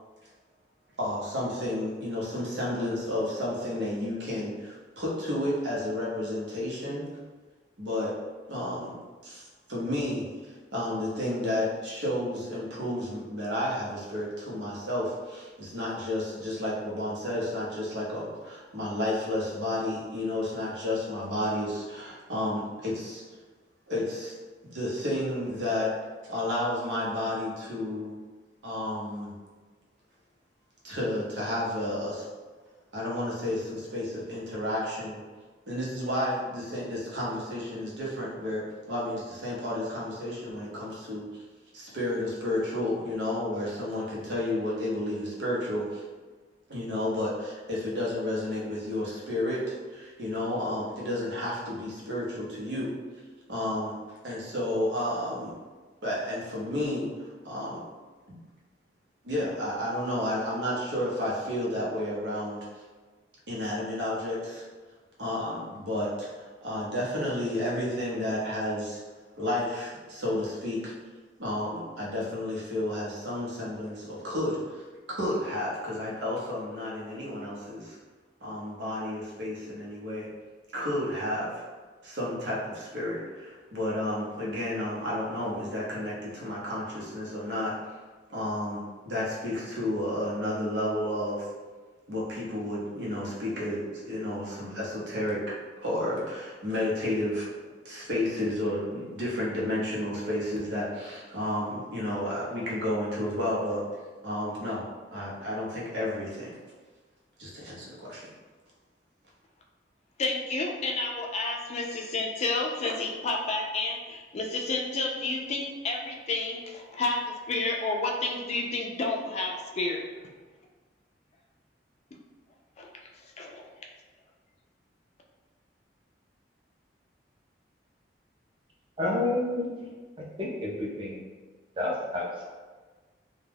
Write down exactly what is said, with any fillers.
uh, something, you know, some semblance of something that you can put to it as a representation. But um, for me, um, the thing that shows and proves that I have a spirit to myself is not just, just like Raban said, it's not just like a my lifeless body, you know, it's not just my body, it's, um, it's, it's the thing that allows my body to, um, to, to have a, I don't want to say some space of interaction. And this is why this, this conversation is different, where, well, I mean, it's the same part of this conversation when it comes to spirit and spiritual, you know, where someone can tell you what they believe is spiritual, you know, but if it doesn't resonate with your spirit, you know, um, it doesn't have to be spiritual to you. Um, and so, um, and for me, um, yeah, I, I don't know, I, I'm not sure if I feel that way around inanimate objects, um, but uh, definitely everything that has life, so to speak, um, I definitely feel has some semblance, or could, could have, because I also am not in anyone else's um, body or space in any way, could have some type of spirit. But um, again, um, I don't know, is that connected to my consciousness or not? Um, that speaks to uh, another level of what people would, you know, speak as, you know, some esoteric or meditative spaces or different dimensional spaces that, um, you know, uh, we can go into as well. But um, no, I, I don't think everything, just to answer the question. Thank you, and I will ask Mister Centil, since he popped back in. Mister Centil, do you think everything has a spirit, or what things do you think don't have a spirit? Um, I think everything does have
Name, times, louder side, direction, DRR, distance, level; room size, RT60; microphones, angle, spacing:
voice 1, 1.0-7.1 7.8-8.1 8.5-9.0 9.2-23.2 23.9-24.3 24.7-25.9 26.3-28.1 28.6-29.3 30.8-32.3 32.9-35.2 35.7-41.2 41.7-46.0 46.7-52.9 53.5-53.9 54.2-55.5 56.0-57.8 59.2-62.8 63.5-64.6 65.2-69.0 69.4-70.9 71.4-74.8 75.1-78.0 78.4-80.3 80.7-81.6 82.0-87.7 88.3-91.5 92.1-95.4 95.8-97.5 97.8-103.8 104.2-104.8 105.1-106.5 107.4-108.3, left 1 dB, 90° right, -5 dB, 0.8 m, -31 dB
voice 2, 110.2-117.2 117.5-120.0 122.8-122.9 123.4-123.7, left 3 dB, 40° left, 1 dB, 0.3 m, -30 dB
voice 3, 129.0-129.7 130.2-131.2 131.8-132.5, left 2 dB, 30° right, -3 dB, 0.5 m, -30 dB
2.2 x 2.2 x 3.3 m, 1.4 s
head